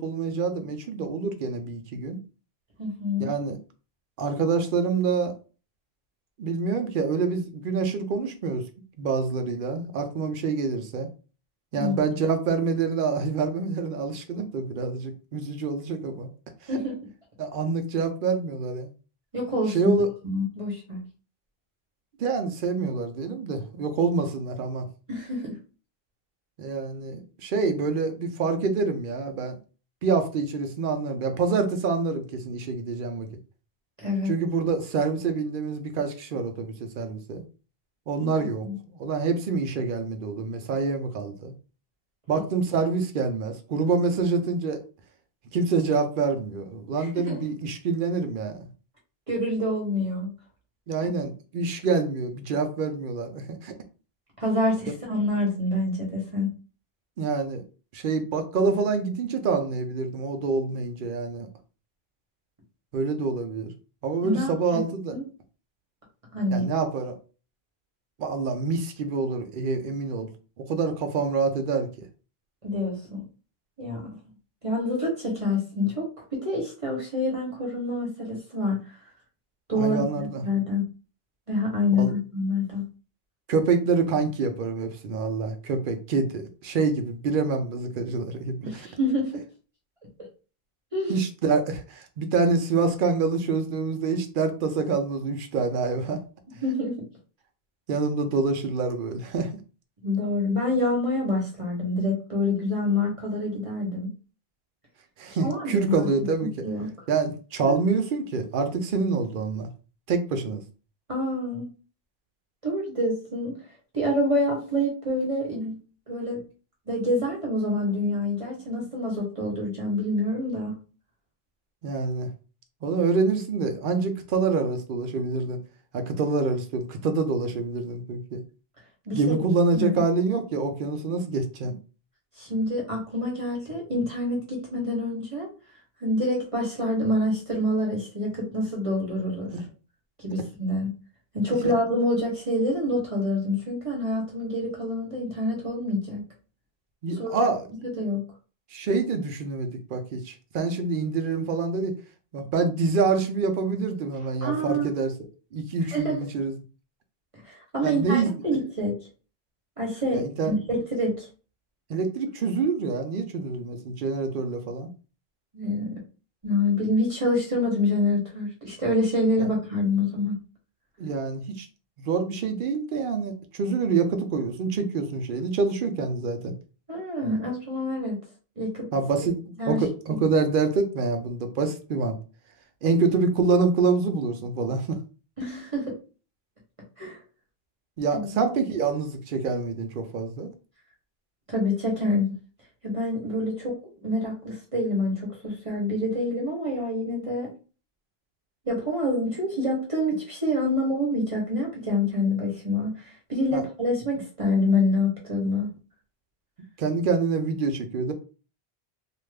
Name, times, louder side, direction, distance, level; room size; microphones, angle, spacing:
voice 1, 0.0-2.2 3.2-3.6 4.2-5.3 6.4-8.6 9.0-11.1 11.7-16.3 17.4-18.9 19.7-20.1 22.2-24.9 26.6-29.6 30.0-33.3 34.3-37.4 38.1-38.7 39.0-41.5 42.3-44.8 45.5-48.7 50.9-53.7 57.2-57.6 57.9-61.5 62.9-63.7 64.0-65.1 66.5-67.2 68.2-70.3 70.6-71.9 79.8-80.4 82.0-82.1 83.5-88.9 91.1-96.2 97.9-99.5 105.2-106.5 107.1-109.7 110.1-110.6 121.8-122.3 122.8-125.6 125.9-128.4 129.1-131.8 139.5-139.6 147.0-147.7 148.7-151.9 152.3-155.1 155.5-156.5 157.8-158.3 160.1-160.5 161.9-164.9 169.4-169.5 171.0-171.7 172.0-176.5 178.9-182.2 182.8-185.0 188.0-190.5 203.5-203.6 206.8-208.1, right 4 dB, 60° right, 0.7 m, -26 dB
voice 2, 2.8-3.3 11.8-12.2 16.7-17.0 19.3-19.9 20.2-21.0 25.1-25.6 34.0-34.3 38.2-38.3 38.6-38.7 47.2-47.4 49.3-50.3 51.0-51.1 54.4-56.5 64.2-64.8 65.1-65.2 66.3-66.7 72.6-73.2 73.8-74.2 74.6-78.8 79.7-80.8 81.5-82.8 88.6-89.4 90.9-91.2 96.6-97.1 100.0-104.1 105.4-106.1 106.6-106.9 107.6-107.8 111.1-111.7 112.6-113.6 113.9-115.8 116.1-116.4 116.9-120.8 129.1-129.4 129.7-130.0 132.4-135.5 136.0-139.5 140.2-140.9 141.3-146.2 147.1-147.3 147.8-148.2 154.4-154.8 155.9-156.2 157.3-159.0 159.8-161.3 165.5-166.0 166.4-170.3 176.9-178.2 178.6-178.9 179.6-180.2 185.4-186.0 187.0-187.2 188.1-188.4 191.5-192.3 192.8-197.5 198.7-203.0 203.3-205.7, left 1 dB, 35° right, 0.9 m, -27 dB
2.5 x 2.4 x 3.2 m
omnidirectional pair, 1.1 m